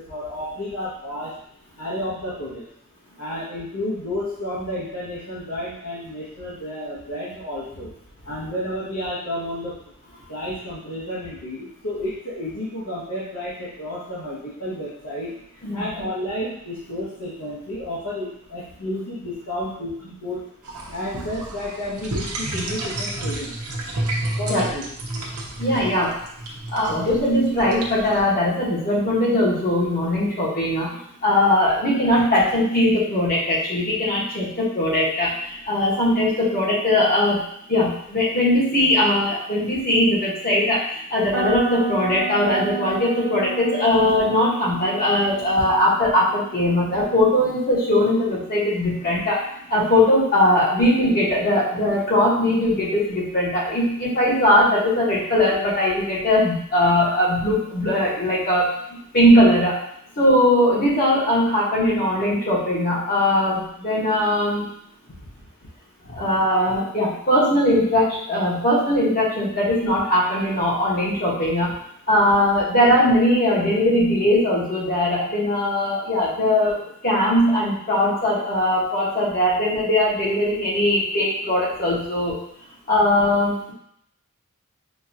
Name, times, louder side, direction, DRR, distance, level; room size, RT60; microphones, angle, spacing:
voice 1, 0.0-1.3 1.8-2.6 3.2-7.9 8.2-9.8 10.3-20.4 20.9-23.5 24.4-24.8 50.8-50.9 65.1-65.3 66.0-66.2, left 1 dB, 75° left, -9 dB, 1.0 m, -31 dB
sound 1, 20.6-28.2, right 1 dB, 85° right, 0.8 m, -31 dB
voice 2, 25.6-26.2 26.7-31.0 31.2-37.4 37.7-58.7 59.1-59.8 60.2-64.7 66.1-71.7 72.1-82.4 82.9-83.7, left 1 dB, 40° left, -6 dB, 1.3 m, -20 dB
sound 2, 41.3-49.2, right 6 dB, 50° right, 0.9 m, -33 dB
5.1 x 2.4 x 2.8 m, 0.72 s
head